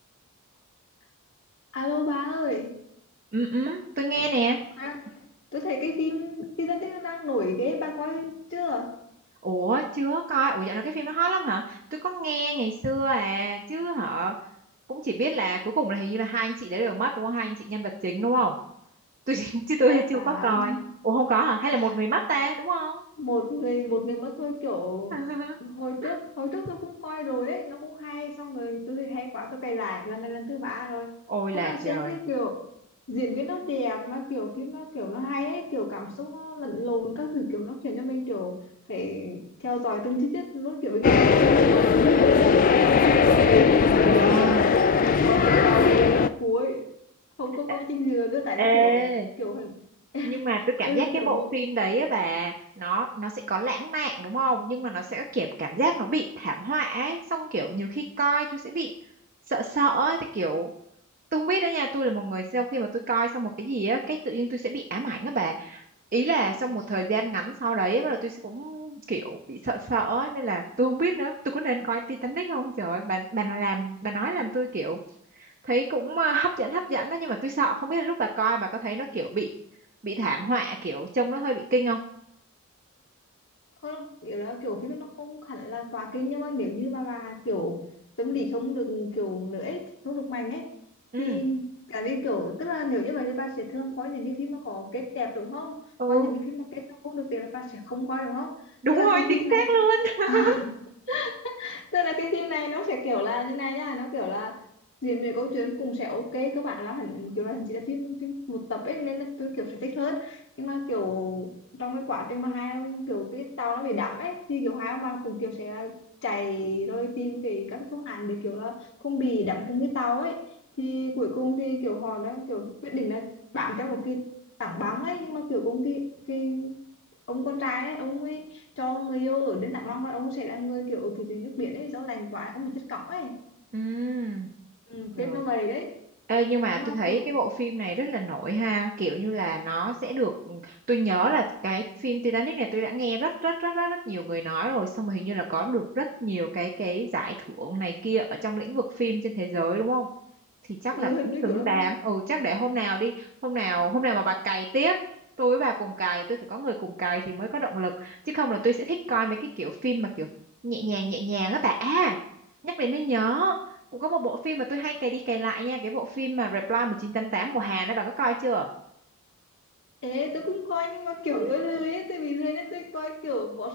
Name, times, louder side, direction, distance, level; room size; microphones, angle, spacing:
voice 1, 1.7-2.8 4.2-4.3 4.8-5.2 5.5-9.0 19.9-20.9 23.2-25.2 25.6-31.1 31.5-32.7 33.1-38.6 38.9-46.9 47.4-49.0 49.4-49.8 50.1-50.5 50.8-51.5 83.8-87.8 88.2-90.7 91.2-95.8 96.1-98.6 98.9-99.7 100.3-100.7 101.1-104.6 105.0-115.9 116.2-120.4 120.8-124.3 124.6-126.8 127.3-133.4 134.9-135.9 136.7-137.2 150.9-151.8 170.0-173.7, left 2 dB, 55° left, 1.3 m, -30 dB
voice 2, 3.3-4.6 9.4-14.3 14.9-18.5 19.3-20.8 21.0-23.0 25.1-25.6 26.0-26.1 31.3-32.1 44.0-44.7 48.6-49.3 50.2-58.9 59.5-60.7 61.3-65.8 66.1-75.0 75.4-79.5 80.0-82.0 91.1-91.4 96.0-96.3 98.8-100.6 133.7-134.5 135.1-135.4 136.3-150.1 150.8-151.1 151.4-154.9 155.4-160.3 160.6-162.2 162.6-163.6 163.9-168.7 171.3-171.7, right 3 dB, 40° right, 0.6 m, -27 dB
sound 1, 41.0-46.3, left 5 dB, 40° left, 0.3 m, -19 dB
8.4 x 5.0 x 5.8 m
head